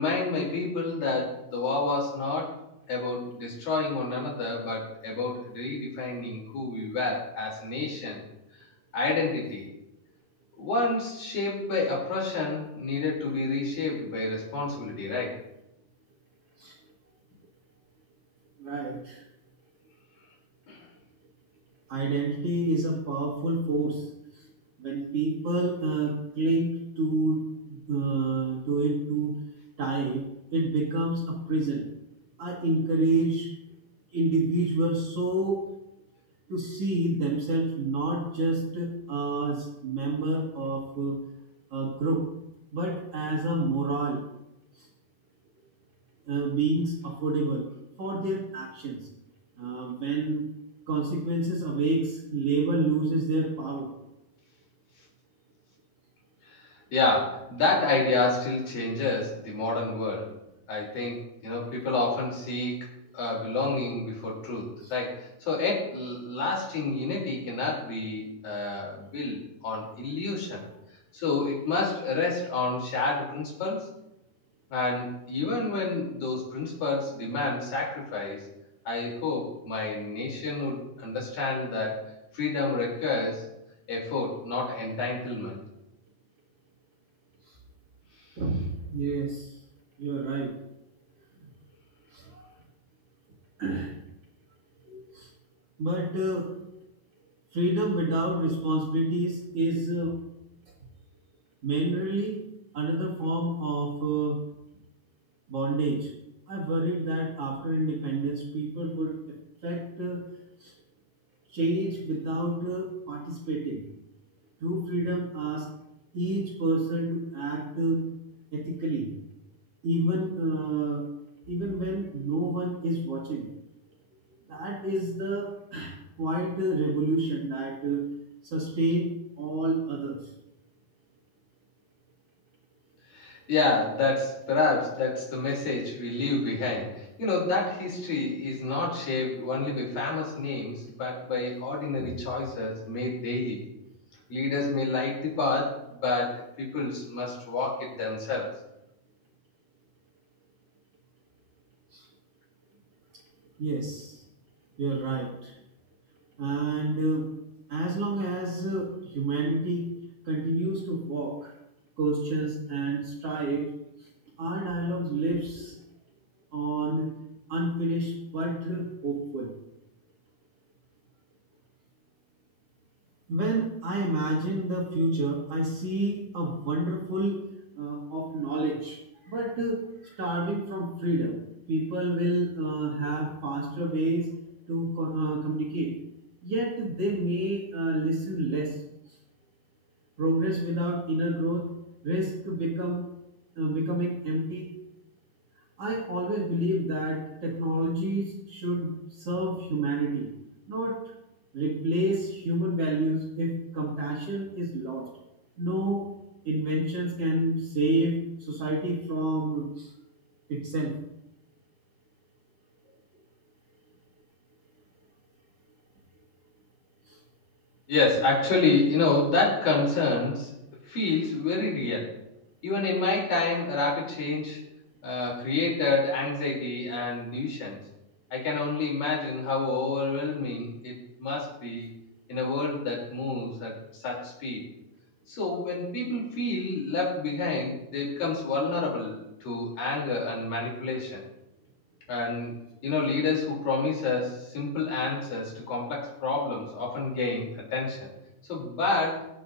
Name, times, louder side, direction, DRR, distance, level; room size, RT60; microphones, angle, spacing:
voice 1, 0.0-2.5 2.9-8.2 8.9-9.6 10.6-15.4 20.7-20.8 56.6-60.3 60.7-62.9 63.1-70.6 71.1-73.9 74.7-78.4 78.9-83.4 83.9-85.6 133.1-143.6 144.3-148.5 217.9-220.5 220.9-222.1 222.6-224.6 225.0-227.8 228.3-230.9 231.2-231.9 232.3-234.6 235.3-241.2 242.1-242.5 242.8-248.1 248.5-249.2, left 3 dB, 85° left, -3 dB, 5.1 m, -29 dB
voice 2, 18.6-19.3 21.9-24.1 24.4-24.5 24.8-29.3 29.8-30.2 30.5-31.9 32.4-33.5 34.1-35.6 36.5-41.2 41.7-42.3 42.7-44.2 44.8-44.9 46.2-47.7 48.0-49.0 49.6-50.5 50.9-53.9 64.8-64.9 70.6-70.7 88.4-89.6 90.0-90.5 91.4-91.5 92.1-92.5 93.6-93.9 94.8-95.3 95.8-96.5 97.5-100.2 101.6-102.4 102.7-104.4 105.5-106.1 106.5-109.4 109.6-110.2 110.6-110.7 111.5-113.8 114.6-115.7 116.1-118.0 118.5-119.1 119.8-121.0 121.5-123.5 124.5-128.0 128.4-129.1 129.4-130.3 142.0-142.1 151.9-152.1 153.6-154.2 154.8-155.5 156.4-157.2 157.7-159.9 160.3-161.5 162.0-163.7 164.0-164.1 164.4-165.8 166.5-167.1 167.5-169.5 173.3-177.4 177.7-179.0 179.2-181.4 181.7-184.3 184.7-185.9 186.4-188.8 190.2-191.7 192.0-193.0 193.6-194.7 195.8-200.3 200.7-201.0 201.5-205.1 205.6-206.1 206.4-209.9 210.5-210.9 217.1-217.2, right 2 dB, 50° right, -4 dB, 2.5 m, -28 dB
23.5 x 7.9 x 2.6 m, 0.86 s
omnidirectional pair, 3.9 m